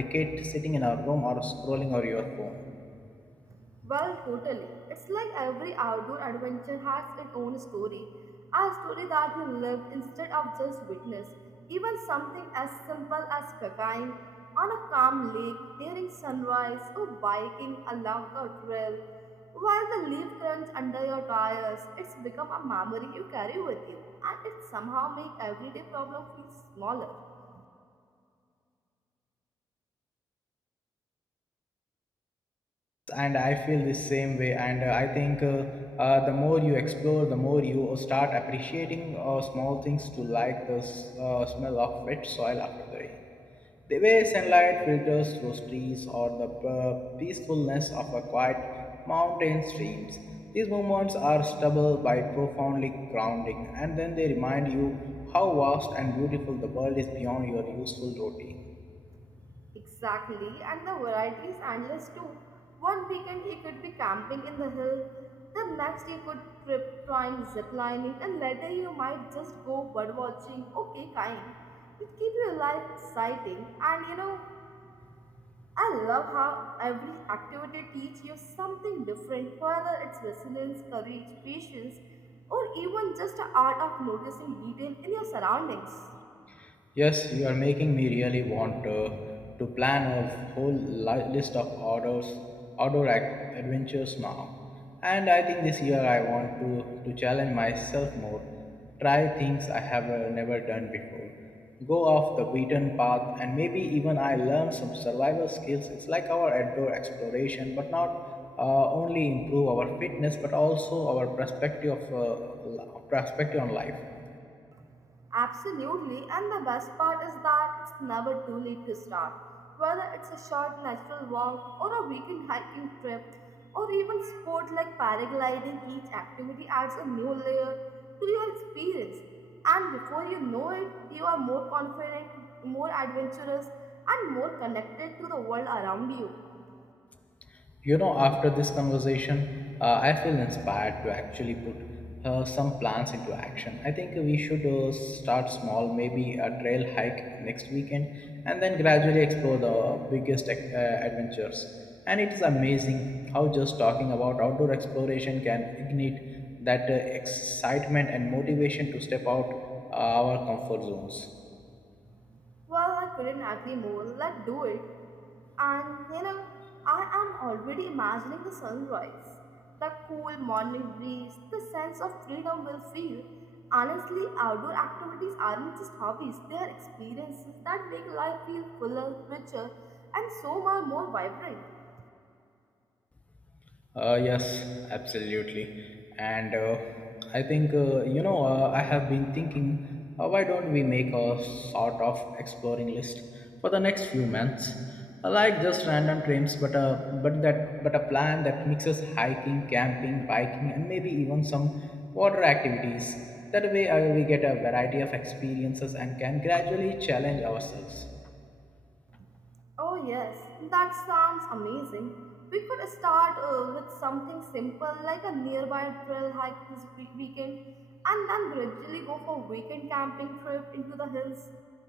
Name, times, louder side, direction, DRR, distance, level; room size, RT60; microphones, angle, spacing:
voice 1, 0.0-2.6 33.1-35.7 36.0-43.2 43.9-48.6 49.1-50.2 50.5-55.0 55.3-58.6 86.6-86.7 87.0-89.2 89.6-92.4 92.8-93.3 93.5-94.5 95.0-98.4 99.0-101.3 101.8-108.2 108.6-112.8 113.1-113.9 137.8-139.5 139.8-141.7 142.2-151.6 152.1-153.0 153.3-156.1 156.6-159.5 159.9-161.3 183.9-185.9 186.2-186.8 187.3-189.8 190.2-194.7 195.2-201.7 202.1-203.2 203.5-208.1, left 2 dB, 15° left, 8 dB, 0.8 m, -27 dB
voice 2, 3.8-8.1 8.5-11.3 11.7-14.2 14.5-19.0 19.5-27.2 60.0-62.4 62.8-65.1 65.5-71.5 72.0-74.5 75.8-81.9 82.5-85.9 115.3-119.4 119.8-123.2 123.7-127.8 128.2-129.2 129.6-133.7 134.1-136.3 162.7-164.9 165.6-166.5 166.8-169.2 169.8-173.2 173.7-179.7 180.1-181.6 209.8-212.1 212.5-217.6 218.0-221.4, right 5 dB, 40° right, 12 dB, 0.5 m, -32 dB
21.5 x 11.0 x 5.5 m, 2.6 s
wide cardioid pair, 160°, 8 cm